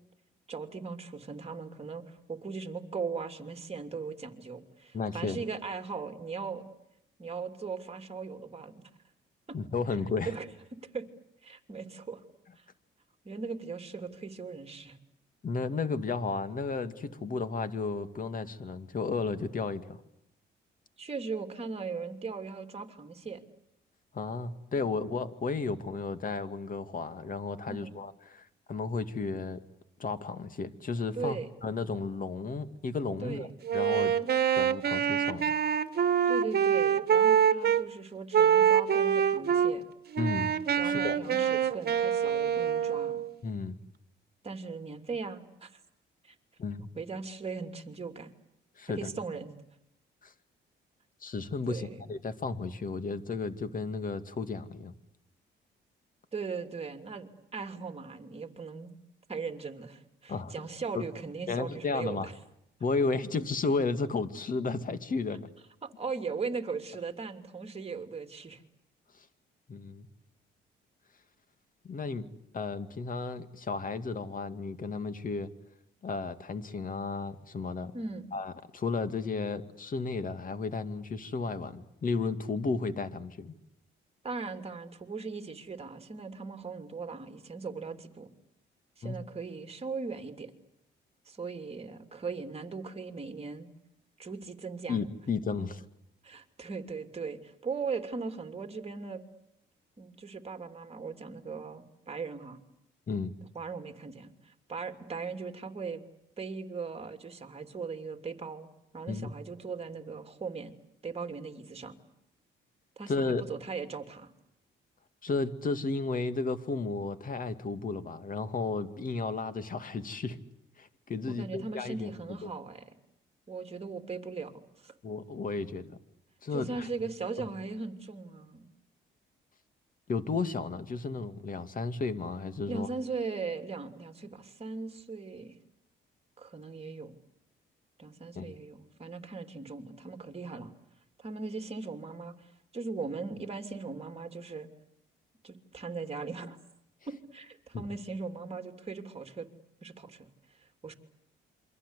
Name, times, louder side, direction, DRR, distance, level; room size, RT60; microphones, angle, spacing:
voice 1, 0.5-6.6 7.2-8.9 9.5-9.6 10.2-10.5 10.8-11.1 11.4-12.2 12.6-12.7 13.2-15.0 21.0-23.4 27.7-27.9 31.1-31.5 33.2-33.5 36.3-39.9 40.8-43.2 44.4-45.8 46.2-46.3 47.0-48.3 49.0-49.5 51.7-52.1 56.3-58.9 59.3-62.3 65.8-68.6 77.9-78.3 84.2-88.3 89.0-90.5 91.3-93.7 94.2-95.0 96.2-99.2 100.0-102.6 103.5-106.0 106.4-108.7 108.9-110.7 111.0-112.0 113.0-114.3 121.3-122.8 123.5-124.5 124.8-125.0 126.5-128.7 132.7-135.6 136.4-137.2 138.0-140.7 141.2-144.7 145.4-146.6 147.1-149.5 149.8-150.3 150.6-150.9, right 4 dB, 30° right, 7 dB, 3.1 m, -39 dB
voice 2, 4.9-5.4 9.5-10.3 15.4-20.0 24.1-29.6 30.0-33.5 33.7-34.1 34.5-35.5 40.2-40.6 40.8-41.2 43.4-43.8 46.6-46.9 48.8-49.1 50.2-50.3 51.2-54.9 60.3-60.5 60.9-61.0 61.5-62.3 62.8-65.5 69.1-69.3 69.7-70.1 71.8-72.3 72.5-75.5 76.0-77.9 78.3-83.5 89.0-89.2 94.9-95.8 103.1-103.3 109.1-109.3 113.1-113.4 115.2-120.4 120.8-122.1 122.4-122.5 125.0-125.9 126.4-126.9 130.1-132.9 138.4-138.5 147.7-147.8, left 4 dB, 45° left, 11 dB, 2.4 m, -33 dB
Wind instrument woodwind instrument, 33.6-37.8 38.3-39.7 40.1-43.4, right 8 dB, 55° right, 1.7 m, -25 dB
28.0 x 24.5 x 8.3 m, 0.82 s
cardioid pair, 90°, 20 cm